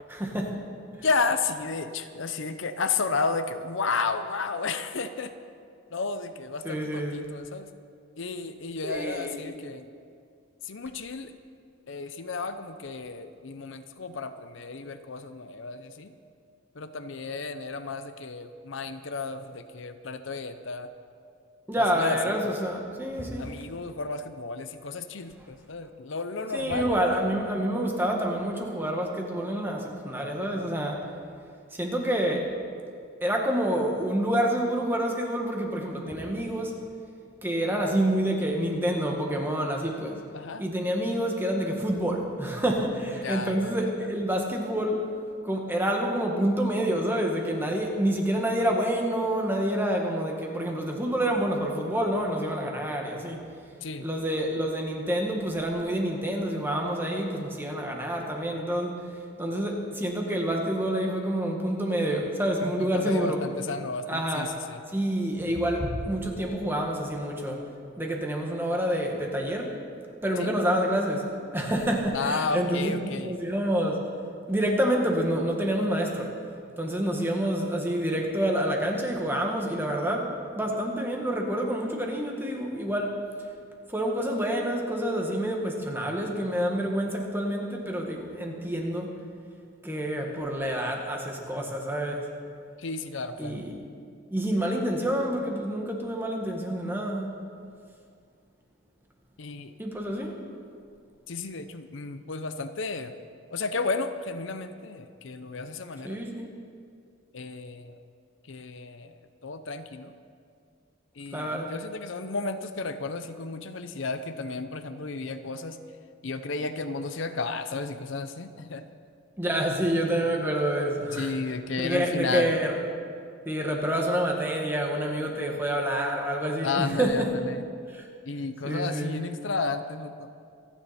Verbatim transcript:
Ya, sí, de hecho, así de que azorado, de que, wow, wow, no, de que bastante tontito, Sí. ¿sabes? Y, y yo era así de que, sí, muy chill, eh, sí me daba como que mis momentos como para aprender y ver cosas nuevas y así, pero también era más de que Minecraft, de que Planeta Vegeta, cosillas Ya, eras, o así, sea, sí, sí. amigos, jugar básquetbol y cosas chill, pues, ¿sabes? Lo, lo Sí, normal. igual, a mí, a mí me gustaba también mucho jugar básquetbol en la secundaria, ¿sabes? O sea, siento que era como un lugar seguro jugar básquetbol porque, por ejemplo, tenía amigos que eran así muy de que Nintendo, Pokémon, así pues. Y Ajá, tenía amigos que eran de que fútbol. ya. Entonces el básquetbol era algo como punto medio, ¿sabes? De que nadie, ni siquiera nadie era bueno, nadie era como de que, por ejemplo, los de fútbol eran buenos para el fútbol, ¿no? Y nos iban a ganar y así. Los Sí, de, los de Nintendo, pues eran muy de Nintendo, si jugábamos ahí, pues nos iban a ganar también. Entonces, entonces siento que el básquetbol ahí fue como un punto medio, ¿sabes? Como un un punto lugar medio bastante seguro. sano, bastante, sí, sí, sí. Ajá, sí, e igual mucho tiempo jugábamos así mucho, de que teníamos una hora de, de taller, pero nunca nos Sí. daban clases. Ah, ok, Entonces ok. nos íbamos directamente, pues no, no teníamos maestro. Entonces nos íbamos así directo a la, a la cancha y jugábamos y la verdad, bastante bien, lo recuerdo con mucho cariño, te digo, igual fueron cosas buenas, cosas así medio cuestionables que me dan vergüenza actualmente, pero digo, entiendo que por la edad haces cosas, ¿sabes? Sí, sí, claro, claro. Y, y sin mala intención, porque pues nunca tuve mala intención de nada. Y Y pues así. sí, sí, de hecho, mm, pues bastante. O sea, qué bueno, genuinamente, que lo veas de esa manera. Sí, sí. eh, que todo tranquilo. Y yo siento Claro. que son momentos que recuerdo así con mucha felicidad, que también, por ejemplo, vivía cosas y yo creía que el mundo se iba a acabar, ¿sabes? Y cosas así. Ya, sí, yo también me acuerdo de eso. Sí, de que De que, era el de final. que si repruebas una materia, un amigo te dejó de hablar o algo así. Ándale, ándale. Y cosas Sí, así bien sí. extravagantes, loco.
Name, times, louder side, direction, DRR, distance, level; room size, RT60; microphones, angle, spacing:
voice 1, 0.1-0.6 6.6-7.3 8.8-9.4 21.7-23.5 26.5-31.1 31.7-32.5 33.2-36.8 37.4-40.2 40.6-45.1 45.4-53.4 54.0-58.9 59.4-63.4 64.1-64.6 64.9-67.7 68.0-69.7 70.2-71.3 71.5-74.1 74.5-76.3 76.8-83.2 83.9-89.1 89.8-92.3 93.4-93.8 94.3-97.3 99.8-100.4 106.0-106.5 111.3-111.7 119.4-121.3 121.8-122.8 123.5-127.3 127.9-128.0 128.6-129.2, right 1 dB, 10° right, 1 dB, 1.7 m, -28 dB
voice 2, 1.0-5.3 5.9-7.7 8.2-9.9 10.6-11.3 11.9-16.1 16.8-20.9 21.8-22.6 23.4-27.4 40.3-40.6 43.2-43.9 53.8-54.1 62.6-64.8 70.4-70.5 72.1-73.3 92.8-93.6 99.4-99.7 101.3-103.1 103.5-106.2 107.3-108.0 108.5-110.2 111.2-115.8 116.2-118.9 121.1-122.5 126.6-127.7 128.3-130.3, left 4 dB, 65° left, 10 dB, 0.7 m, -32 dB
26.5 x 10.0 x 4.3 m, 2.3 s
head